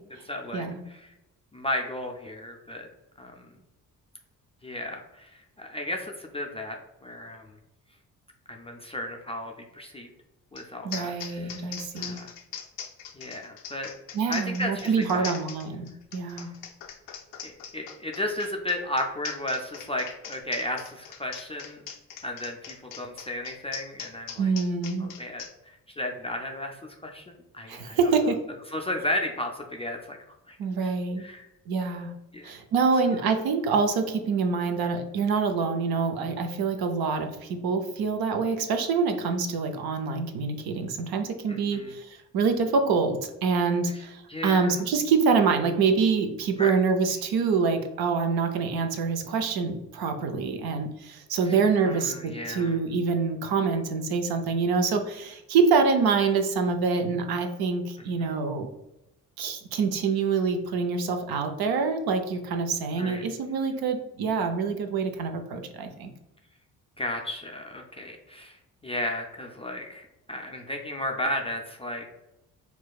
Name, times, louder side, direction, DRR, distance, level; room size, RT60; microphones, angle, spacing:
voice 1, 0.3-1.1 1.5-2.9 3.2-3.5 4.6-7.5 8.5-10.1 10.5-11.7 12.0-12.3 13.1-13.9 14.3-15.3 16.3-16.4 17.4-21.8 22.2-24.5 25.0-28.1 28.7-30.2 30.5-30.6 31.2-31.5 32.3-32.5 41.5-41.9 43.9-44.0 44.3-44.8 46.6-46.7 51.5-52.8 58.2-58.3 63.0-63.2 67.0-68.6 68.8-72.1, left 1 dB, 15° left, 1 dB, 0.4 m, -34 dB
sound 1, 10.6-10.7 10.9-25.5, left 8 dB, 75° left, 0.6 m, -40 dB
voice 2, 10.8-12.2 14.1-16.5 24.4-25.1 27.7-28.4 30.6-31.2 31.7-32.1 32.4-58.7 59.4-66.1, right 5 dB, 55° right, 6 dB, 0.6 m, -26 dB
4.4 x 2.2 x 2.3 m, 0.91 s
hypercardioid pair, 40°, 44 cm